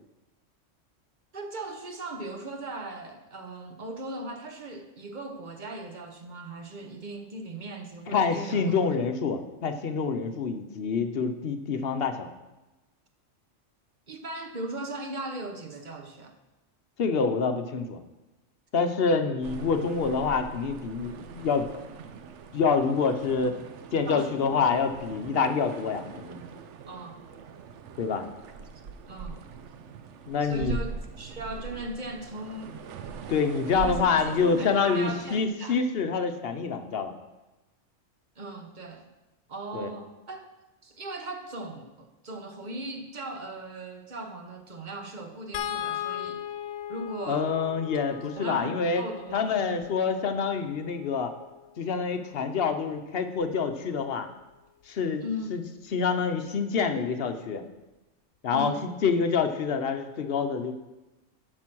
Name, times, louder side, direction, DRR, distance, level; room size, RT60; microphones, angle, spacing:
voice 1, 1.3-9.0 14.1-16.3 24.1-24.6 26.9-27.2 29.1-29.5 30.4-32.7 33.7-35.8 38.4-39.1 39.5-40.5 40.8-46.4 46.9-47.6 48.1-49.7 55.2-55.6 58.5-58.8, right 1 dB, 40° right, 5 dB, 1.0 m, -38 dB
voice 2, 8.1-12.3 17.0-18.0 18.7-21.7 22.5-23.5 23.9-26.4 28.0-28.3 30.3-30.8 33.3-37.1 39.7-39.9 47.3-49.0 49.3-51.3 51.8-54.3 54.9-55.2 55.5-55.6 55.9-57.6 58.4-60.7, left 5 dB, 55° left, 8 dB, 0.9 m, -27 dB
sound 1, 19.4-35.5, right 5 dB, 70° right, 1.0 m, -41 dB
sound 2, 45.5-51.9 53.4-53.6 53.9-54.1, left 11 dB, 85° left, 1.1 m, -38 dB
12.0 x 4.5 x 6.1 m, 1.0 s
omnidirectional pair, 1.3 m